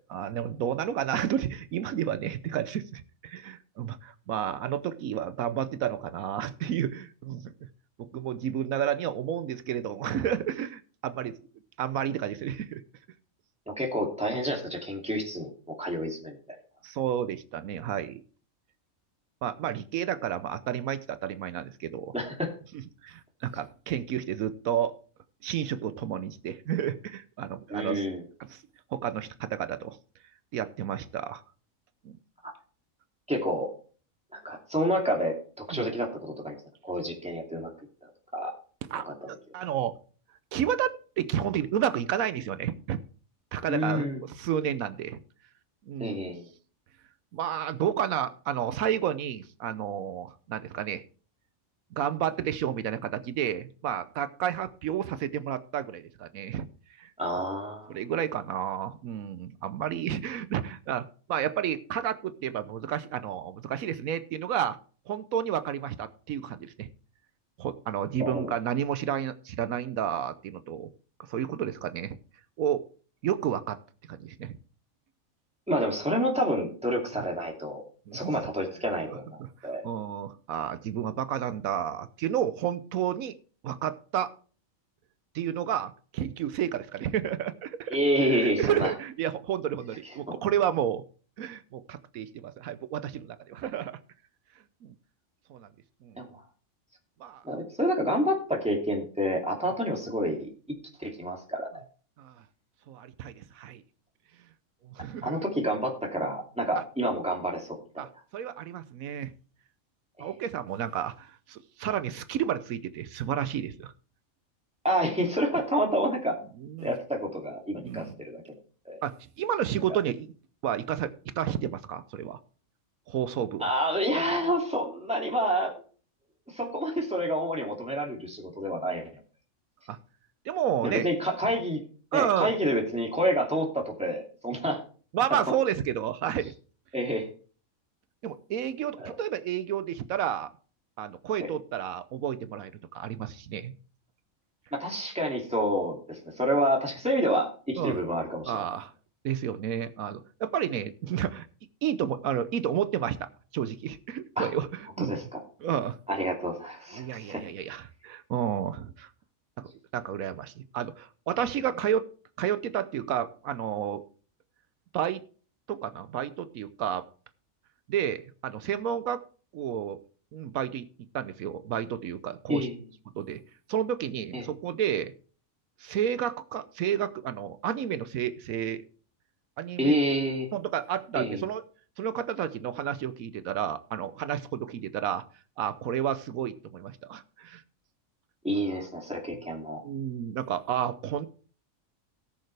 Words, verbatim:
あ、でもどうなるかなと、今ではねって感じですね。ま、まあ、あの時は頑張ってたのかなっていう、うん、僕も自分ながらには思うんですけれども、あんまり、あんまりって感じですね。でも結構大変じゃないですか。じゃあ研究室にも通い詰めみたいな。そうでしたね、はい。まあ、まあ、理系だから、まあ、当たり前って言ったら当たり前なんですけど、なんか研究してずっと寝食を共にしてあの、あの、うん。他の人方々とやってました。結構、なんか、その中で特徴的だったこととかありますか？こういう実験やってうまくいったとか、よかあ、ったっていう。あの、際立って基本的にうまくいかないんですよね。たかだうかん。数年なんで。うえん。え。まあ、どうかな。あの、最後に、あの、なんですかね、頑張ってでしょうみたいな形で、まあ、学会発表をさせてもらったぐらいですかね。それあぐらいかな。うん、あんまりあまあ、やっぱり科学って言えば難しい、あの、難しいですねっていうのが、本当に分かりましたっていう感じですね。ほあの自あ。分が何も知らない知らないんだっていうのと、そういうことですかね。をよく分かったって感じですね。まあでもそれも多分努力されないと、そこまでたどり着けないと思うので。うん、あ自分はバカなんだっていうのを本当に分かったっていうのが研究成果ですかね。ええ、そんな。いや、本当に本当に。もうこれはもう、もう確定してます。はい、私の中では。うんそうなんです。うん、でも、ままあそれなんか頑張った経験って後々にもすごい生きてきますからね。あ、あそうありたいです。はい。あの時頑張ったから、なんかあ、今も頑張れそうみたいあ、な。それはありますね。えオッケーえ。さんもなんか、すさらにスキルまでついてて素晴らしいです。ああ、いえそれはたまたまなんか、やってたことが今に活かせてるだけなので。あ、今の仕なんか、事には生かさ、生かしてますかそれは。放送部は。ああ、いやー、そんなにまあ、そこまでそれが主に求められる仕事ではないよね。あ、でもで、別にね、か会議、うん、ね、会議で別に声が通ったとて、そんな、まあまあそうですけど、はい。えでも営業、例えば営業でしたら、あの声通えったら覚えてもらえるとかありますしね。まあ確かにそうですね。それは確かそういう意味では生きてる部分うん。はあるかもしれない。ああ、ですよね。あの、やっぱりね、いいいとも、あの、いいと思ってました、正直。声を。あ、本当ですか。うん。ありがとうございます。いやいやいやいやいや。うん。なんか、なんか羨ましい。あの、私が通っ、通ってたっていうか、あの、バイトかな、バイトっていうか、で、あの、専門学校、うんバイト行ったんですよ。バイトというか、講師ええ仕事で。その時に、そえこで、声楽か、声楽、あの、アニメの声、声、アニメのえとかあったんで、そええの、その方たちの話を聞いてたら、あの、話すことを聞いてたら、あ、これはすごいと思いました。いいですね。そういう経験うも。ん、なんか、あ、こん、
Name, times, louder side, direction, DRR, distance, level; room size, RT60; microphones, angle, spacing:
voice 1, 0.1-7.7 8.0-11.3 11.8-12.8 16.8-18.2 19.4-22.1 22.7-24.9 25.4-28.0 28.5-28.6 28.9-30.0 30.5-31.4 32.0-32.2 35.7-35.9 38.9-39.9 40.5-43.0 43.5-45.2 45.9-46.3 47.3-51.0 51.9-56.7 57.0-57.1 57.9-64.8 65.1-66.9 67.6-70.9 71.3-72.2 72.6-72.8 73.2-73.8 74.1-74.6 78.1-78.4 79.1-83.3 83.6-84.3 85.3-88.0 88.3-91.0 91.4-94.0 94.8-94.9 95.5-95.7 96.0-96.1 97.2-97.4 102.2-102.4 102.9-103.8 104.9-105.4 106.7-106.8 108.0-109.3 110.2-113.9 116.6-116.9 117.7-118.1 119.0-120.3 120.6-122.4 123.1-123.7 129.9-130.0 130.5-131.1 132.1-132.5 135.1-136.5 138.2-140.5 141.0-143.7 147.8-148.0 148.5-148.9 149.2-151.5 151.8-155.2 155.6-156.0 156.9-159.1 159.6-162.0 162.4-164.0 164.9-165.2 165.7-167.0 167.9-169.2 169.5-170.0 170.3-170.9 171.1-172.7 173.1-173.4 173.7-175.1 175.8-178.8 179.6-179.9 180.5-181.6 182.0-185.2 185.6-187.6 189.8-191.3, right 10 dB, 90° right, 13 dB, 1.2 m, -31 dB
voice 2, 13.8-15.5 15.8-16.4 22.1-22.5 27.7-28.2 33.3-33.7 34.3-36.6 36.8-37.7 38.3-38.5 39.0-39.1 43.7-44.2 46.0-46.5 57.2-57.9 68.2-68.5 75.7-77.8 78.1-79.8 87.9-88.9 90.3-90.4 96.2-96.3 97.4-100.5 101.0-101.8 105.2-107.8 110.2-110.3 114.8-116.4 116.8-118.4 118.9-119.0 123.6-125.7 126.5-129.1 130.8-131.8 132.1-134.8 136.9-137.3 139.0-139.1 141.4-141.5 144.7-148.5 154.4-154.5 155.0-155.2 156.1-157.4 172.5-172.8 174.3-174.4 179.8-180.5 181.1-181.4 188.4-189.8, equal, 5° right, 0 dB, 2.4 m, -28 dB
18.0 x 6.5 x 3.3 m, 0.40 s
omnidirectional pair, 1.4 m